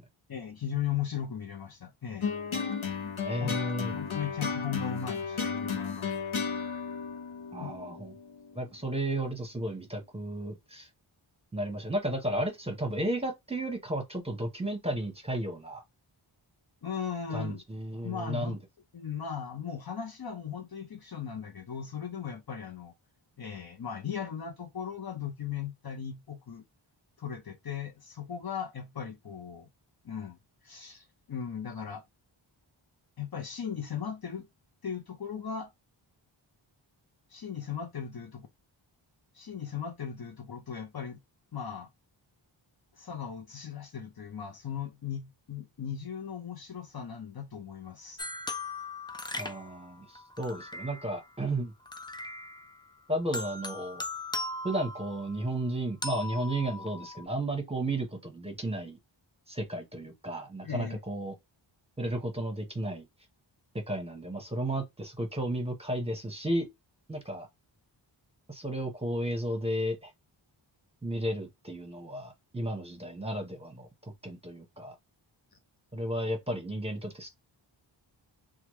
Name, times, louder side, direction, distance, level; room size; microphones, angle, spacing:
voice 1, 0.3-2.3 3.4-3.5 3.9-6.1 7.6-7.7 16.8-17.6 18.0-18.6 18.9-22.9 23.4-26.6 27.2-29.7 30.0-30.4 30.6-32.0 33.2-34.5 34.8-35.7 37.3-38.5 39.3-41.2 41.5-41.9 43.0-48.2 60.6-61.0 75.5-75.6, left 8 dB, 50° left, 0.7 m, -37 dB
sound 1, 2.2-8.7, left 5 dB, 80° left, 0.8 m, -34 dB
voice 2, 3.2-3.9 7.5-8.1 8.5-10.9 11.5-15.8 17.3-18.6 49.4-51.7 53.1-54.0 54.6-59.0 59.5-61.3 62.0-63.0 63.9-66.7 67.1-67.5 68.5-70.1 71.0-73.9 74.2-75.0 75.9-77.3, right 1 dB, 15° right, 1.0 m, -33 dB
sound 2, 48.2-51.3 51.9-52.9 53.3-55.5 56.0-57.2, left 2 dB, 10° left, 0.4 m, -39 dB
3.1 x 2.3 x 3.0 m
wide cardioid pair, 65°, 47 cm